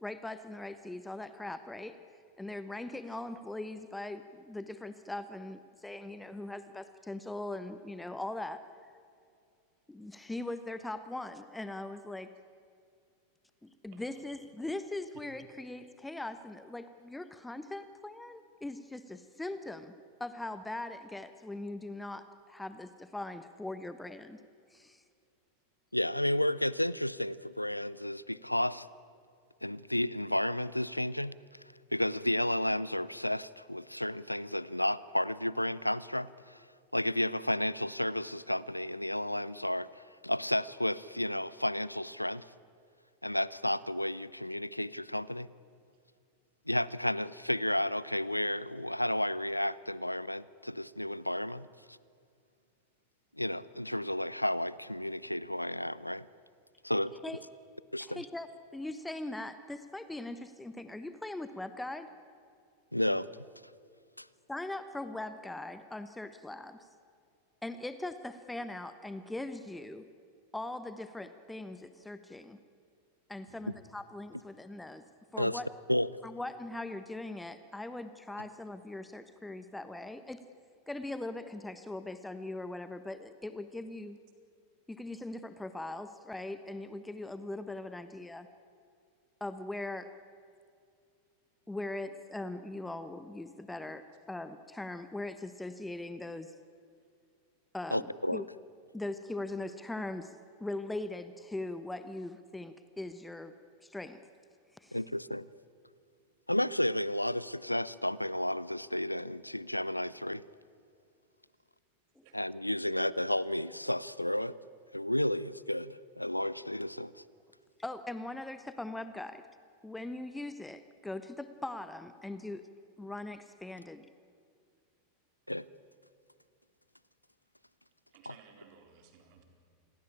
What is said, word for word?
right butts in the right seats, all that crap, right? And they're ranking all employees by the different stuff and saying, you know, who has the best potential and, you know, all that. She was their top one. And I was like, this is, this is where it creates chaos. And like, your content plan is just a symptom of how bad it gets when you do not have this defined for your brand. Yeah, I mean, where it gets interesting for brands is because the environment is changing, because the L L Ms are obsessed with certain things that are not part of your brand construct. Like if you have a financial services company, and the L L Ms are obsessed with, you know, financial strength, and that's not the way you communicate your company. You have to kind of figure out, okay, where, how do I react environment to this new environment? You know, in terms of like how I communicate who I am, right? So hey, hey Jeff, you saying that, this might be an interesting thing. Are you playing with WebGuide? No. Sign up for WebGuide on Search Labs, and it does the fan out and gives you all the different things it's searching and some of the top links within those. For That's what cool. for what and how you're doing it, I would try some of your search queries that way. It's going to be a little bit contextual based on you or whatever, but it would give you, you could use some different profiles, right? And it would give you a little bit of an idea of where where it's, um, you all will use the better um, term, where it's associating those um, those keywords and those terms related to what you think is your strength. Interesting. I'm actually having a lot of success pumping a lot of this data into Gemini three and using that to help me suss through it. It really is good at large data sets. Oh, and one other tip on WebGuide. When you use it, go to the bottom and do run expanded. Okay. I'm trying to remember what this now.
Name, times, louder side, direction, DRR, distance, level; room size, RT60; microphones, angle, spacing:
voice 1, 0.0-2.0 2.4-8.6 9.9-12.3 13.6-19.9 20.2-24.4 24.7-25.0 57.2-57.4 58.1-58.5 58.7-62.1 64.5-66.9 67.6-70.1 70.5-72.6 73.3-75.0 75.3-75.7 76.2-80.4 80.9-84.2 84.9-88.5 89.4-90.1 91.7-96.5 97.7-98.5 98.9-100.3 100.6-103.5 103.8-104.2 104.7-105.0 112.2-112.3 117.8-119.5 119.8-122.7 123.0-124.1, left 2 dB, 5° left, 11 dB, 1.2 m, -40 dB
voice 2, 13.9-14.4 15.1-15.3 73.5-73.8 112.2-112.4 112.8-112.9 128.1-129.4, right 7 dB, 45° right, 5 dB, 4.1 m, -58 dB
voice 3, 25.9-28.9 29.6-31.4 31.9-36.6 36.9-42.4 43.2-45.5 46.7-52.0 53.4-56.3 56.8-57.1 57.9-58.2 62.9-63.3 64.2-64.3 75.4-75.6 75.9-76.1 97.9-98.4 104.9-105.5 106.5-110.4 112.3-114.6 114.9-117.2 125.5-125.6, left 1 dB, 85° left, 20 dB, 0.6 m, -32 dB
28.5 x 21.5 x 8.6 m, 2.3 s
figure-of-eight pair, 90°, 0 cm